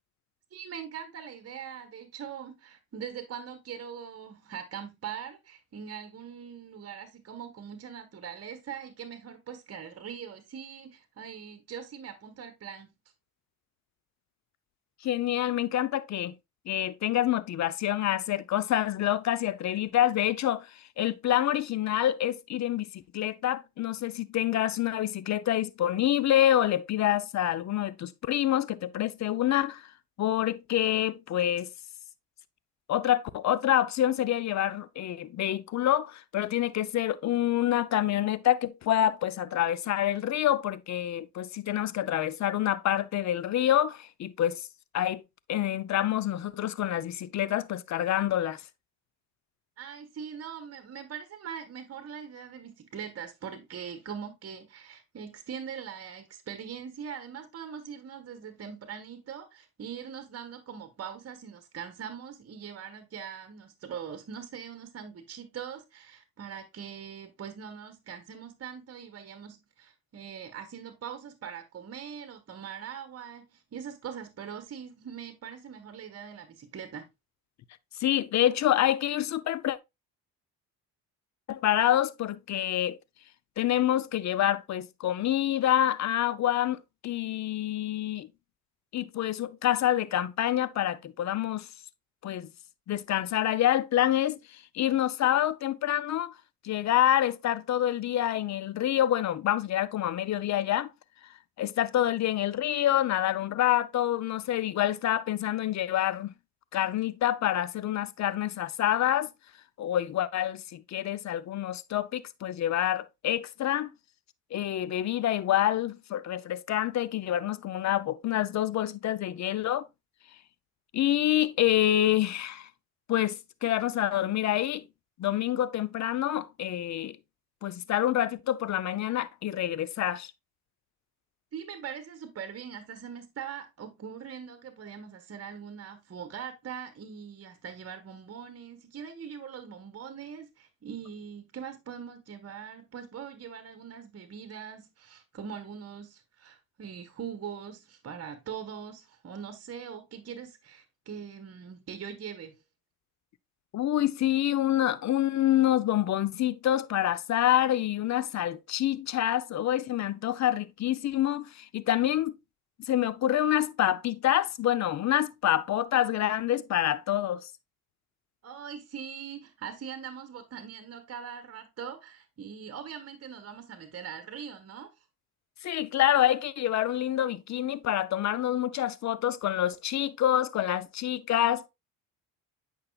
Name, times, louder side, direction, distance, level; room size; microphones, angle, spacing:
voice 1, 0.5-12.9 49.8-77.1 131.5-152.6 168.4-174.9, right 8 dB, 40° right, 1.3 m, -42 dB
voice 2, 15.0-16.3 16.7-20.7 21.0-29.9 30.2-31.7 32.9-44.7 44.9-45.2 45.5-48.6 78.0-79.8 81.5-83.0 83.6-88.3 88.9-91.7 92.2-92.5 92.9-96.3 96.6-100.9 101.6-106.3 106.7-109.3 109.8-113.9 114.5-119.9 120.9-122.7 123.1-124.9 125.2-127.2 127.6-130.3 153.7-162.4 162.9-167.5 175.6-181.7, left 12 dB, 45° left, 0.6 m, -27 dB
8.7 x 5.6 x 2.3 m
supercardioid pair, 70°, 39 cm